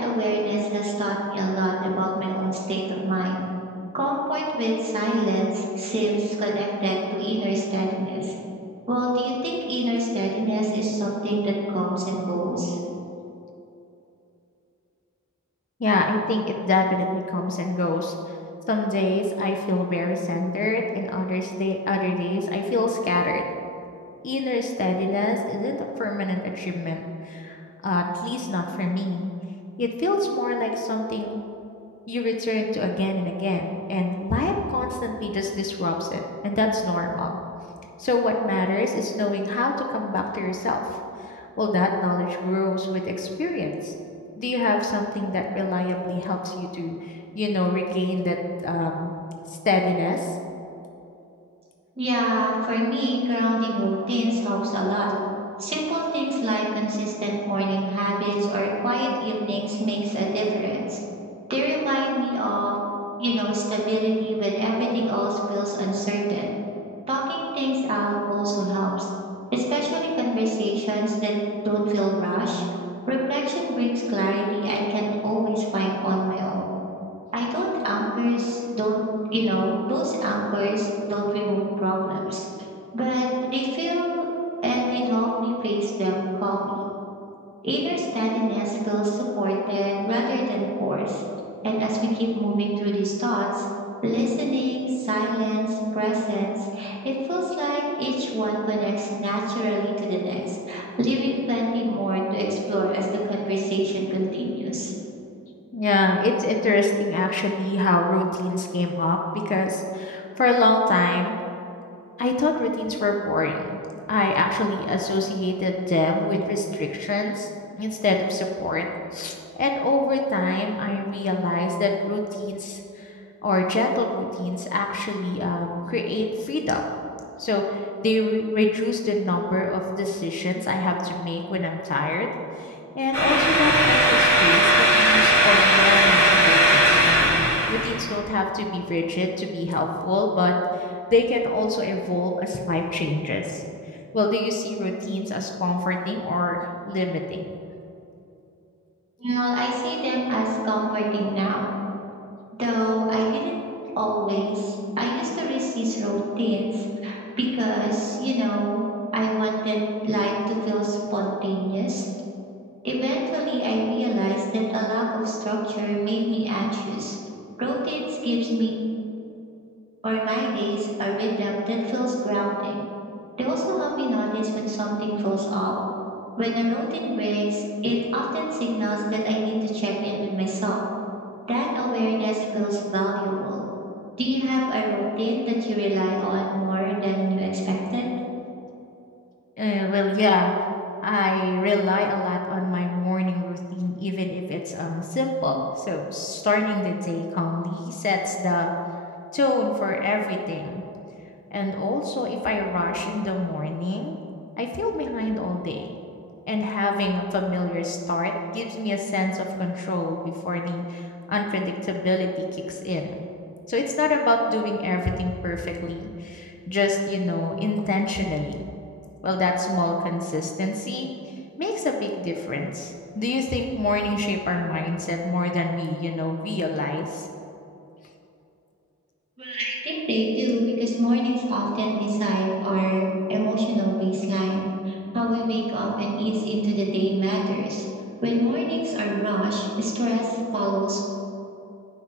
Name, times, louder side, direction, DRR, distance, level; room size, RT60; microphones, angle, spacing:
voice 1, 0.0-3.4 3.9-8.3 8.9-12.8 52.0-55.1 55.6-61.0 61.5-62.8 63.2-66.5 67.1-69.1 69.5-71.3 71.6-72.6 73.1-76.7 77.3-79.0 79.3-82.4 82.9-84.2 84.6-86.9 87.6-91.2 91.6-93.7 94.0-104.9 149.2-151.7 152.6-153.5 154.0-158.8 159.1-159.8 160.0-162.1 162.8-167.2 167.6-168.8 170.0-172.9 173.4-175.7 176.4-180.8 181.5-183.7 184.2-188.1 229.4-237.8 238.2-241.1, right 1 dB, 25° right, -4 dB, 1.6 m, -25 dB
voice 2, 15.8-18.1 18.7-23.4 24.2-29.3 29.8-31.4 32.1-37.3 38.0-40.8 41.2-43.9 44.4-49.1 49.6-50.3 105.7-111.4 112.2-113.8 114.1-117.5 117.8-118.8 119.1-123.1 123.4-126.8 127.4-132.3 132.6-137.1 137.7-143.6 144.1-146.6 146.9-147.6 189.6-190.5 191.0-198.7 199.3-200.8 201.5-204.2 204.6-205.9 206.5-213.2 213.7-218.6 219.2-221.1 221.6-227.3, left 2 dB, 35° left, 4 dB, 0.4 m, -25 dB
sound 1, 133.1-138.1, equal, 10° left, 1.5 m, -18 dB
10.0 x 5.9 x 4.3 m, 2.8 s
head